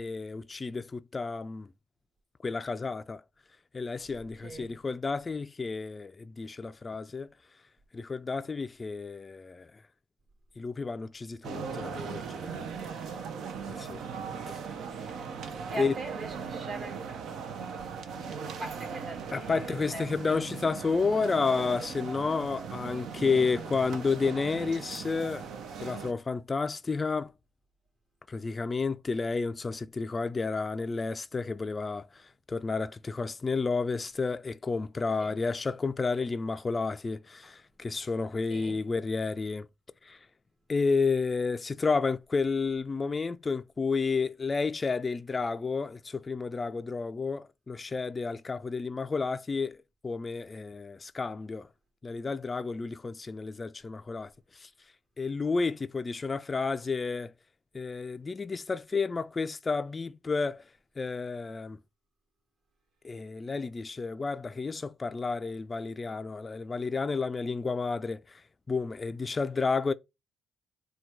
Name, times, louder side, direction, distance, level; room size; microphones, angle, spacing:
voice 1, 0.0-1.7 2.4-3.2 3.7-7.3 7.9-9.7 10.6-13.0 13.7-14.0 14.5-14.6 15.8-15.9 19.3-25.5 25.8-27.3 28.3-32.2 32.5-39.7 40.0-40.2 40.7-49.8 50.0-51.7 52.0-54.7 55.2-57.3 57.7-60.6 61.0-61.8 63.0-68.4 68.7-69.9, left 4 dB, 30° left, 0.3 m, -31 dB
sound 1, 11.4-26.1, right 6 dB, 75° right, 0.6 m, -39 dB
voice 2, 14.9-15.3 15.6-20.4 35.2-35.3 38.5-38.8, right 2 dB, 55° right, 1.8 m, -42 dB
4.3 x 2.3 x 4.6 m
cardioid pair, 90°, 0 cm